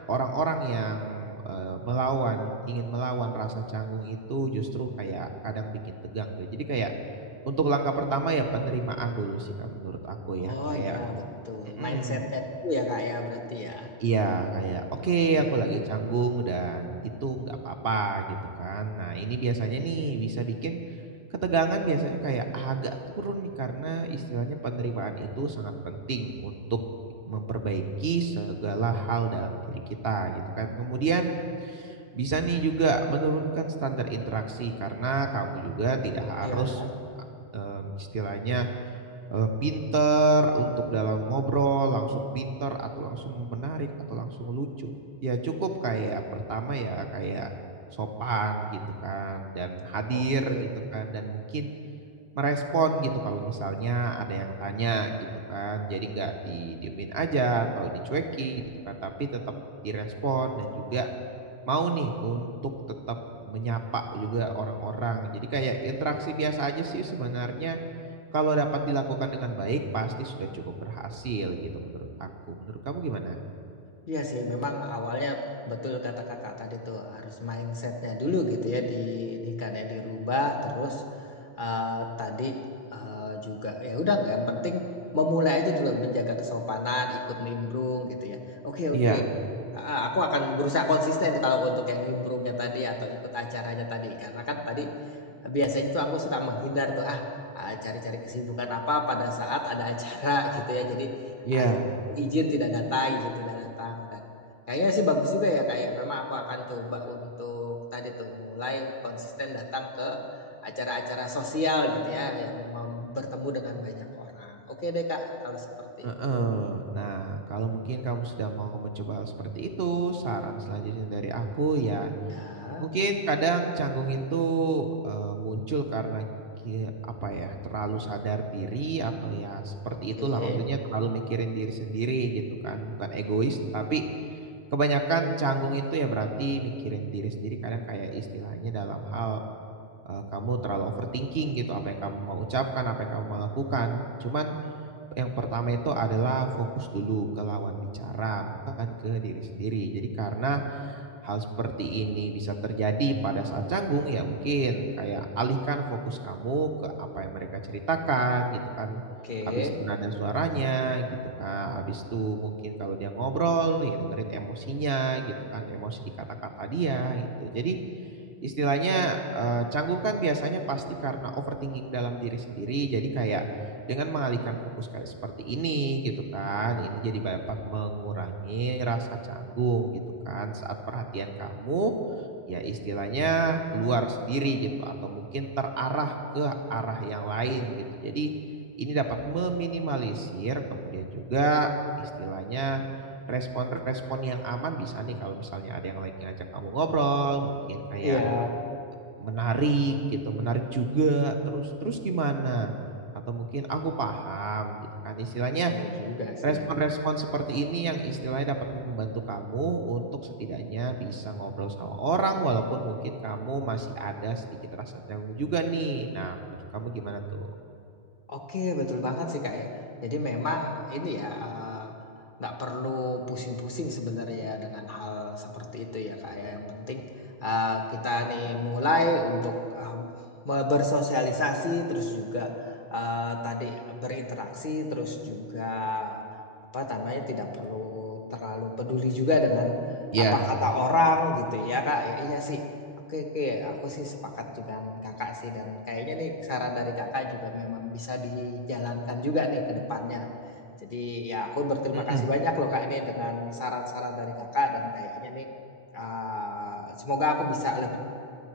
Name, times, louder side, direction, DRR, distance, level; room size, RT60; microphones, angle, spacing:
voice 1, 0.1-6.9 7.4-11.0 11.8-12.3 14.0-16.9 17.2-20.8 21.4-26.8 27.2-29.6 30.0-31.3 31.6-36.8 37.5-38.7 39.3-44.9 45.2-47.5 48.0-51.7 52.3-59.3 59.8-61.1 61.7-62.5 63.1-67.8 68.3-73.4 88.9-89.2 101.4-101.9 116.0-122.1 122.8-126.3 126.6-126.9 127.2-134.0 134.7-139.4 140.1-144.6 145.1-157.6 157.9-159.0 159.5-166.0 166.6-167.8 168.4-173.4 173.9-180.0 180.3-181.9 182.5-188.3 188.8-191.7 192.0-192.8 193.3-198.2 199.2-199.9 200.2-202.7 203.3-205.7 206.4-214.4 214.7-216.4 216.7-217.5 240.1-240.4 251.9-252.3, right 4 dB, 55° right, 5 dB, 1.1 m, -29 dB
voice 2, 10.4-13.9 15.3-15.6 36.4-36.9 50.1-50.6 74.1-75.4 75.7-81.0 81.6-82.6 82.9-84.8 85.1-89.2 89.7-94.9 95.4-101.1 101.5-101.8 102.1-104.2 104.7-110.2 110.6-116.5 122.2-122.9 129.9-130.6 159.2-159.8 198.0-198.5 205.7-206.7 218.3-219.7 220.0-221.9 222.4-227.0 227.4-230.2 230.4-236.2 236.7-239.8 240.3-242.6 243.1-250.3 250.8-255.5 255.9-258.0, left 2 dB, 45° left, 3 dB, 1.3 m, -29 dB
24.5 x 13.0 x 3.2 m, 2.5 s
omnidirectional pair, 1.2 m